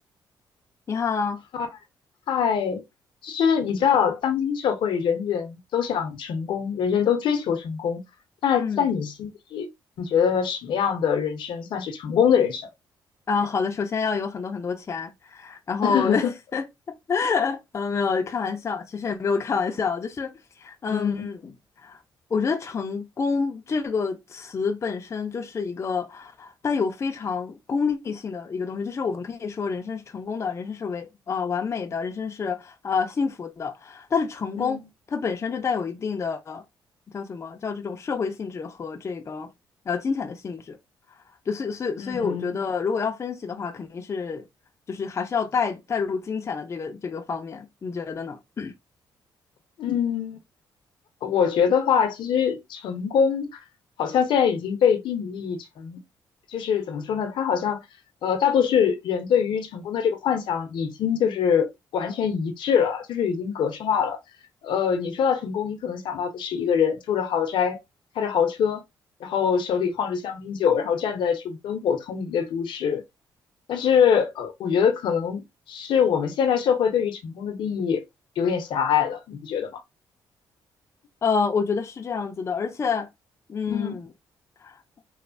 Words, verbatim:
你好。嗨嗨，就是你知道，当今社会人人都想成功，人人都追求成功。那在嗯，你心里，你觉得什么样的人生算是成功的人生？啊，好的，首先要有很多很多钱，然后，呃，没有开玩笑，其实也没有开玩笑，就是，嗯嗯，我觉得成功这个词本身就是一个带有非常功利性的一个东西，就是我们可以说人生是成功的，人生是为呃完美的，人生是呃幸福的，但是成嗯功它本身就带有一定的叫什么叫这种社会性质和这个呃金钱的性质。对，所以所以所以我觉嗯得，如果要分析的话，肯定是就是还是要带带入金钱的这个这个方面，你觉得呢？嗯，我觉得话，其实成功好像现在已经被定义成，就是怎么说呢？它好像呃，大多数人对于成功的这个幻想已经就是完全一致了，就是已经格式化了。呃，你说到成功，你可能想到的是一个人住着豪宅，开着豪车，然后手里晃着香槟酒，然后站在这种灯火通明的都市。但是呃，我觉得可能是我们现在社会对于成功的定义有点狭隘了，你不觉得吗？呃，我觉得是这样子的，而且，嗯。嗯。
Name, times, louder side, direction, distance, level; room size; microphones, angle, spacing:
voice 1, 0.9-1.4 8.6-8.9 13.3-21.5 21.8-22.0 22.3-34.8 35.1-36.6 37.1-39.5 39.9-40.8 41.5-44.5 44.9-48.7 81.2-83.1 83.5-84.1 84.6-84.8, left 5 dB, 35° left, 0.4 m, -28 dB
voice 2, 2.3-2.8 3.2-8.0 8.4-9.7 10.0-12.7 15.8-16.3 20.9-21.3 34.6-34.8 42.0-42.6 49.8-50.4 51.2-53.6 54.0-56.0 56.5-57.8 58.2-64.2 64.6-67.8 68.2-68.8 69.2-73.0 73.7-75.4 75.7-78.0 78.4-79.8 83.7-84.0, left 7 dB, 75° left, 0.6 m, -24 dB
3.1 x 2.1 x 2.5 m
cardioid pair, 85°, 8 cm